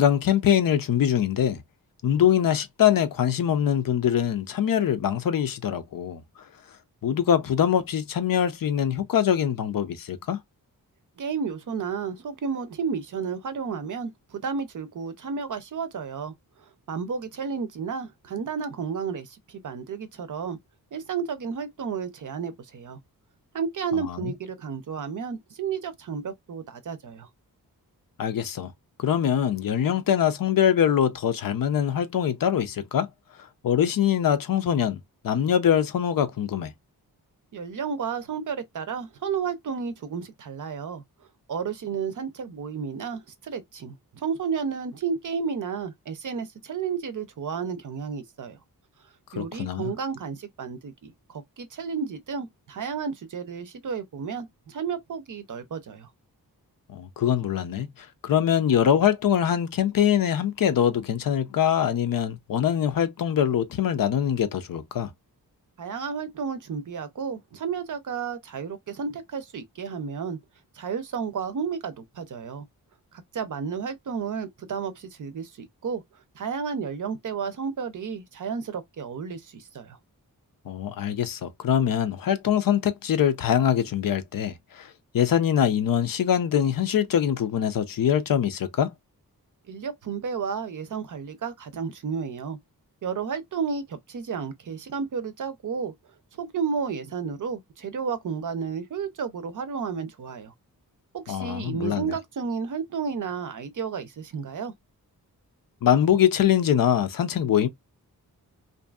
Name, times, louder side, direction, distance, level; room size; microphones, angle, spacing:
voice 1, 0.0-1.6 2.0-6.2 7.0-10.4 24.2-24.3 28.2-28.7 29.0-33.1 33.6-35.0 35.2-36.7 49.4-49.9 56.9-57.9 58.2-65.1 80.7-84.9 85.1-88.9 101.3-102.1 105.8-107.7, left 9 dB, 65° left, 0.5 m, -23 dB
voice 2, 11.2-16.3 16.9-20.6 20.9-23.0 23.5-27.3 37.5-41.0 41.5-48.6 49.3-56.1 65.8-70.4 70.8-72.6 73.3-76.0 76.4-80.0 89.7-92.6 93.0-95.9 96.4-100.5 101.1-104.7, right 6 dB, 55° right, 0.6 m, -32 dB
2.6 x 2.5 x 2.2 m
wide cardioid pair, 110°, 37 cm